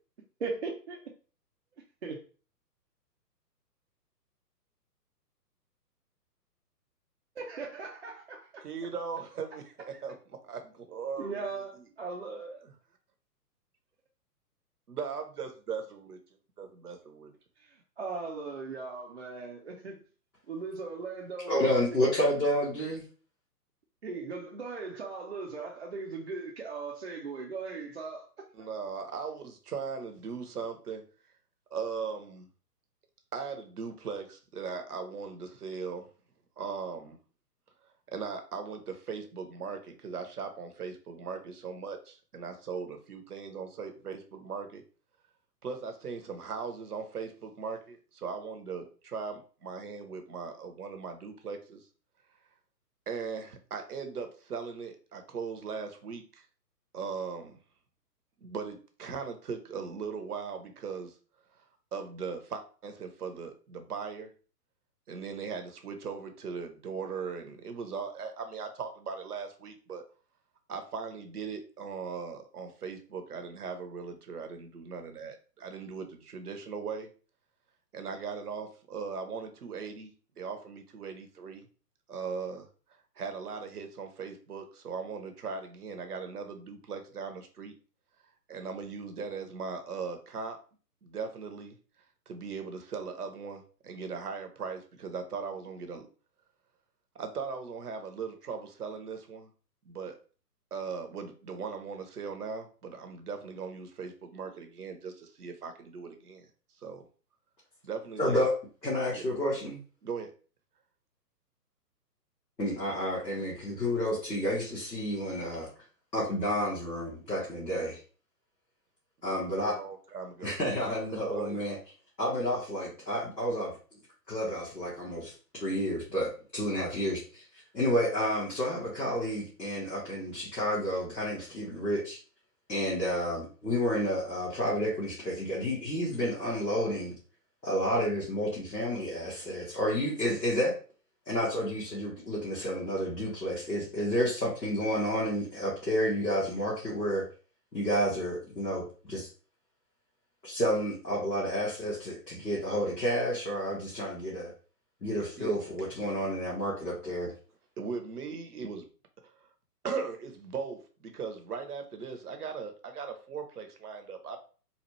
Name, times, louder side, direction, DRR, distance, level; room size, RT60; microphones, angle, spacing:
voice 1, 0.4-1.0 2.0-2.2 7.4-8.6 11.2-11.7 12.0-12.5 17.6-20.0 20.5-21.7 24.0-28.3 28.6-28.7, right 4 dB, 45° right, 0 dB, 0.5 m, -38 dB
voice 2, 8.6-11.6 14.9-16.2 16.6-17.3 28.5-31.0 31.7-32.5 33.3-36.1 36.6-37.2 38.1-44.8 45.6-51.8 53.1-56.5 56.9-57.6 58.4-61.1 61.9-64.3 65.1-70.0 70.7-77.1 77.9-81.7 82.1-82.7 83.2-87.7 88.5-90.6 91.0-91.8 92.3-96.1 97.1-99.5 99.8-100.2 100.7-106.5 106.8-107.0 107.8-108.5 109.1-109.2 110.0-110.3 119.2-120.6 120.9-121.6 155.4-155.6 157.8-158.9 159.2-159.5 159.8-164.4, right 5 dB, 65° right, 6 dB, 0.9 m, -39 dB
voice 3, 21.5-23.0 108.2-108.5 108.8-109.8 112.6-115.7 116.1-118.0 119.2-119.7 120.4-121.7 122.2-123.7 124.3-127.4 127.7-132.2 132.7-137.1 137.6-140.7 141.2-147.2 147.7-149.3 150.4-154.5 155.0-157.3, equal, 85° left, -6 dB, 1.7 m, -30 dB
4.1 x 2.3 x 3.0 m, 0.38 s
figure-of-eight pair, 130°, 49 cm